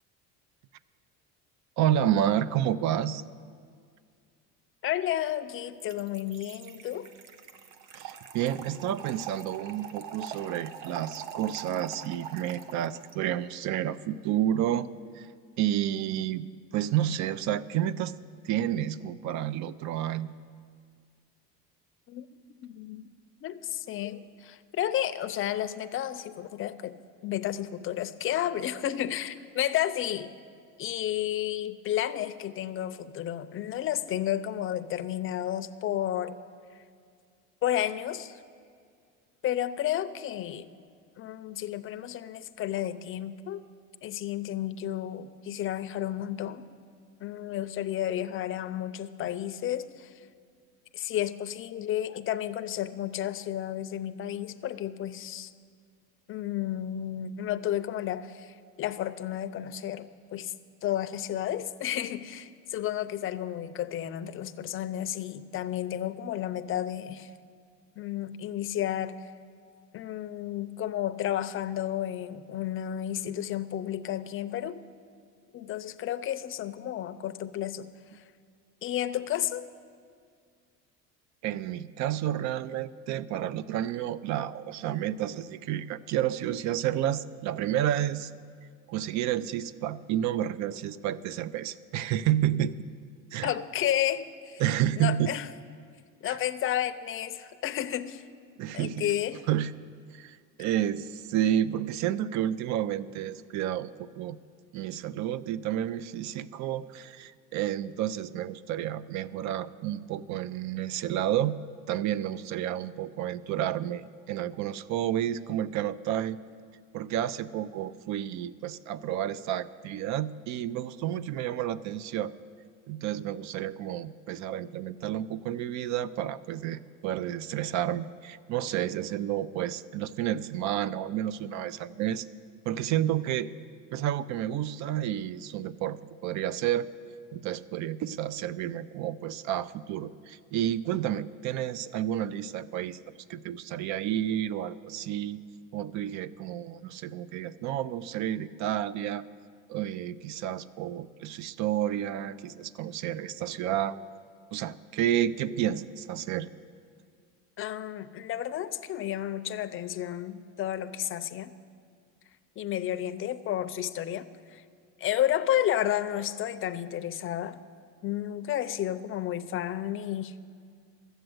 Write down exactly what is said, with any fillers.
Hola Mar, ¿cómo vas? Hola, aquí todo muy bien, ¿y tú? Bien, estaba pensando un poco sobre las cosas y metas que podríamos tener a futuro y pues no sé, o sea, ¿qué metas tienes como para el otro año? Mm, No sé. Creo que, o sea, las metas y futuras que, metas y futuras, ¿qué hablo? Metas y, y planes que tengo a futuro, no los tengo como determinados por, por años, pero creo que mm, si le ponemos en una escala de tiempo, el siguiente año yo quisiera viajar un montón. Mm, Me gustaría viajar a muchos países si es posible, y también conocer muchas ciudades de mi país, porque pues mm, no tuve como la, la fortuna de conocer pues todas las ciudades. Supongo que es algo muy cotidiano entre las personas, y también tengo como la meta de mm, iniciar mm, como trabajando en una institución pública aquí en Perú. Entonces creo que esos son como a corto plazo. ¿Y en tu caso? En mi caso realmente para el otro año, la, o sea, metas así que diga, quiero sí o sí hacerlas. La primera es conseguir el six-pack y no me refiero al six-pack de cerveza. Ok, no, no pensaba en eso. Ok. Eh, sí, porque siento que últimamente he descuidado un poco mi salud y también mi físico, entonces me gustaría mejorar un poco en ese lado. También me gustaría un poco aventurarme en algunos hobbies como el canotaje, porque hace poco fui pues a probar esta actividad y me gustó mucho y me llamó la atención. Entonces me gustaría como empezar a implementarla un poco en mi vida para pues de- poder desestresarme. No sé si hacerlo pues en los fines de semana o al menos una vez al mes, porque siento que es algo que me gusta y es un deporte que podría hacer, entonces podría quizás servirme como pues a futuro. Y cuéntame, ¿tienes alguna lista de países a los que te gustaría ir o algo así? Como tú dije, como no sé, como que digas, no, me gustaría ir a Italia, eh, quizás por su historia, quizás conocer esta ciudad. O sea, ¿qué, qué piensas hacer? Am, la verdad es que me llama mucho la atención todo lo que es Asia y Medio Oriente por su historia. Europa, la verdad, no estoy tan interesada. Nunca he sido como muy fan, y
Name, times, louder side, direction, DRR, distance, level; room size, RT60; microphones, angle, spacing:
voice 1, 1.8-3.2 7.9-14.9 15.2-15.3 15.6-16.5 16.7-18.2 18.4-20.3 81.4-88.3 88.9-92.8 93.3-93.5 94.6-95.3 96.3-96.4 98.6-99.2 99.5-99.7 100.1-104.4 104.7-111.6 111.9-116.4 116.9-122.3 122.9-132.3 132.7-133.5 133.9-136.9 137.3-143.0 143.3-145.4 145.7-149.2 149.7-154.0 154.5-156.5, right 11 dB, 55° right, 17 dB, 0.5 m, -30 dB
voice 2, 4.8-7.1 22.1-22.3 22.6-23.1 23.4-27.0 27.2-30.3 30.8-36.4 37.6-38.4 39.4-40.7 41.2-43.6 44.0-46.7 47.2-50.2 50.9-55.5 56.3-60.5 60.8-67.3 68.0-69.1 69.9-74.8 75.5-78.2 78.8-79.6 93.4-94.6 95.0-95.5 96.2-98.2 98.7-99.5 157.6-161.5 162.6-164.6 165.0-167.6 168.0-170.3, left 11 dB, 40° left, 12 dB, 0.5 m, -32 dB
Trickle dribble / Fill (with liquid), 5.8-13.2, right 9 dB, 85° right, 0.9 m, -43 dB
13.0 x 7.9 x 7.8 m, 2.1 s
cardioid pair, 125°, 35 cm